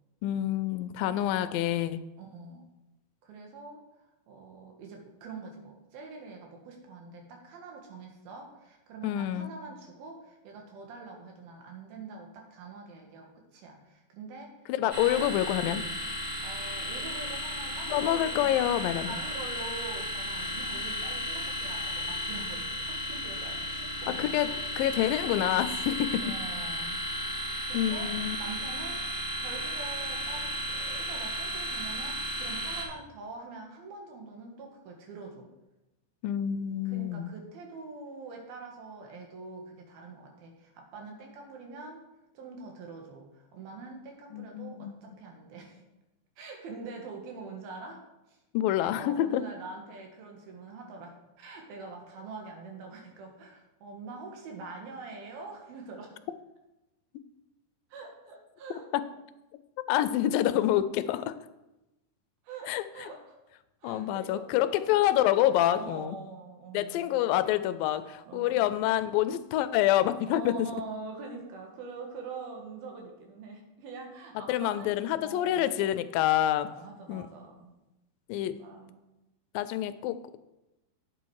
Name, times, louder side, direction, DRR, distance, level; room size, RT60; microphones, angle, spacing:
voice 1, 0.2-2.0 9.0-9.5 14.7-15.8 17.9-19.1 24.2-24.5 24.8-26.2 27.7-28.4 36.2-37.3 44.3-44.9 48.5-49.4 59.9-61.3 62.7-62.8 63.8-66.2 66.7-70.5 74.5-76.7 77.1-77.2 78.3-78.5 79.5-80.4, left 12 dB, 80° left, 13 dB, 2.2 m, -27 dB
voice 2, 2.2-2.7 3.2-3.8 4.3-14.5 14.8-15.4 16.4-18.7 19.0-24.6 26.1-27.0 27.3-29.0 29.4-35.5 36.9-42.0 42.3-45.8 46.4-48.4 48.7-56.2 57.9-58.9 62.4-63.3 63.8-64.5 64.7-65.4 65.7-67.2 68.3-68.6 70.2-74.9 75.2-75.8 76.8-77.8 78.6-79.0, right 3 dB, 80° right, 1 dB, 3.5 m, -44 dB
sound 1, 14.9-32.8, equal, 20° right, 2.6 m, -34 dB
12.0 x 8.3 x 4.8 m, 0.97 s
omnidirectional pair, 4.2 m